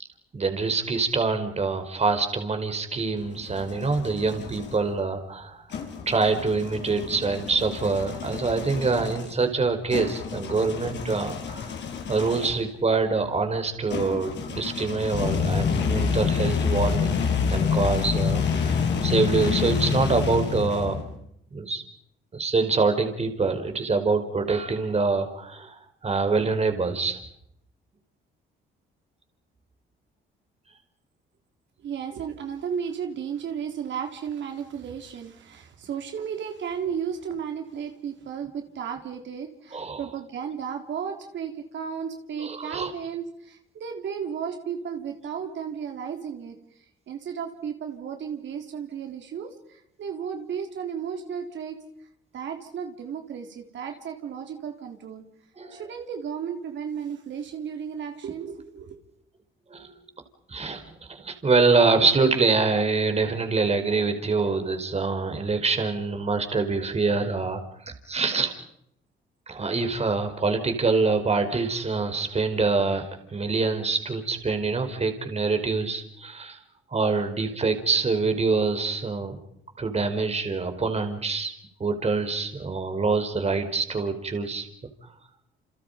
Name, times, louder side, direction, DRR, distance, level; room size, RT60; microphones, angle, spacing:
voice 1, 0.3-5.6 6.1-11.8 12.1-17.2 17.5-18.8 19.0-21.0 21.5-21.8 22.3-27.2 39.7-40.0 42.4-42.9 55.6-55.8 59.7-59.9 60.5-60.8 61.1-68.5 69.5-76.6 76.9-79.4 79.8-81.5 81.8-84.7, right 4 dB, 30° right, 7 dB, 4.4 m, -25 dB
sound 1, 3.0-4.8 5.7-12.7 13.9-21.2, left 6 dB, 65° left, 6.5 m, -28 dB
voice 2, 31.8-46.6 47.1-51.8 52.3-55.3 55.7-59.0, right 7 dB, 70° right, 4 dB, 3.7 m, -34 dB
29.5 x 29.0 x 5.3 m, 0.75 s
cardioid pair, 90°, 20 cm